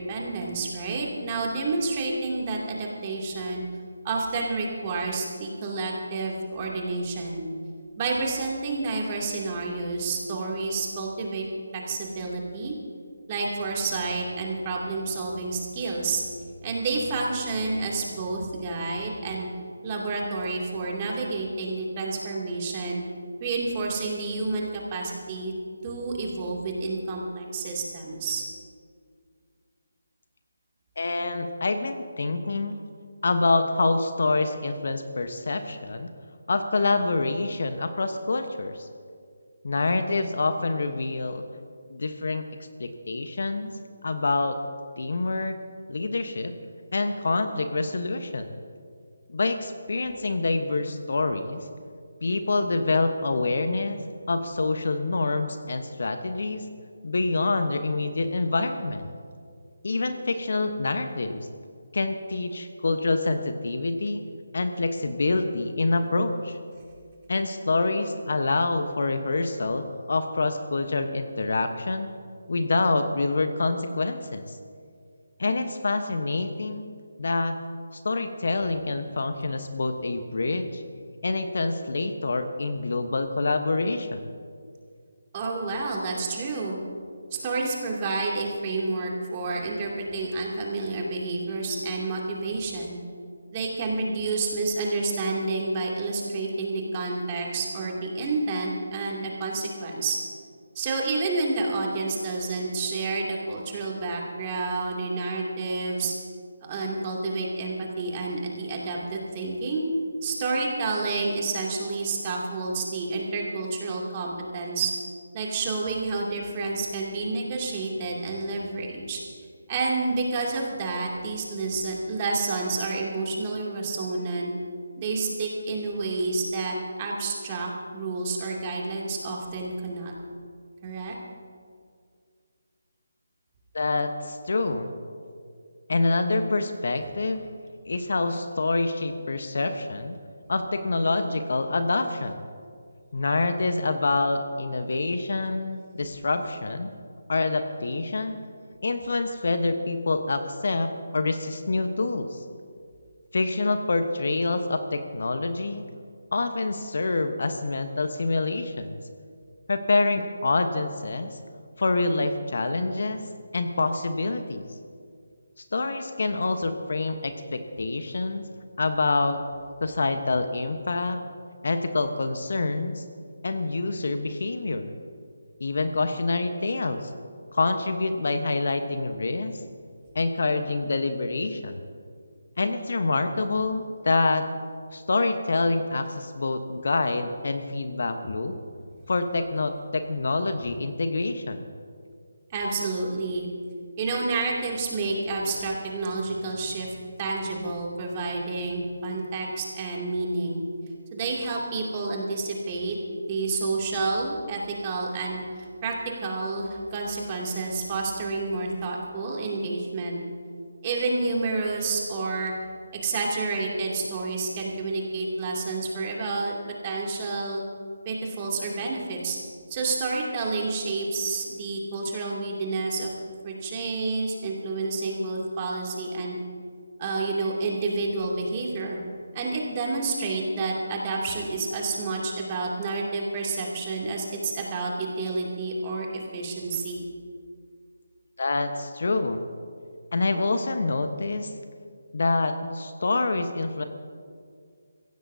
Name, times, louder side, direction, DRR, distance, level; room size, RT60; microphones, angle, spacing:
voice 1, 0.0-3.6 4.0-7.4 8.0-11.5 11.7-12.7 13.3-16.2 16.6-19.5 19.8-23.0 23.4-25.5 25.8-28.4 85.3-86.8 87.3-93.0 93.5-100.2 100.7-106.1 106.6-109.9 110.2-114.9 115.3-119.2 119.7-124.5 125.0-130.1 130.8-131.1 192.5-193.5 194.0-200.6 201.1-203.0 203.3-205.9 206.2-210.2 210.8-212.5 213.0-216.6 216.8-217.6 218.0-219.4 219.7-223.1 223.4-226.4 227.0-229.0 229.3-237.1, right 3 dB, 30° right, -1 dB, 2.7 m, -29 dB
voice 2, 31.0-32.8 33.2-36.1 36.5-38.9 39.6-41.4 41.9-42.5 42.8-43.7 44.0-44.6 45.0-45.5 45.9-46.5 46.9-48.5 49.3-51.6 52.2-54.0 54.3-56.6 57.0-59.1 59.8-61.5 61.9-64.2 64.5-66.6 67.3-72.1 72.5-74.4 75.4-76.9 77.2-77.6 78.0-80.8 81.2-84.3 133.7-134.9 135.9-137.5 137.9-140.2 140.5-142.4 143.1-146.9 147.3-148.4 148.8-152.3 153.3-155.8 156.3-159.0 159.7-161.3 161.8-163.2 163.5-164.7 165.7-168.4 168.8-169.4 169.8-171.3 171.6-173.0 173.4-174.9 175.6-177.1 177.5-179.6 180.1-181.8 182.6-184.5 184.9-188.6 189.1-191.6 238.4-239.4 240.1-241.5 242.1-243.8, left 3 dB, 60° left, 8 dB, 1.1 m, -26 dB
24.5 x 16.0 x 2.8 m, 2.2 s
figure-of-eight pair, 150°, 0 cm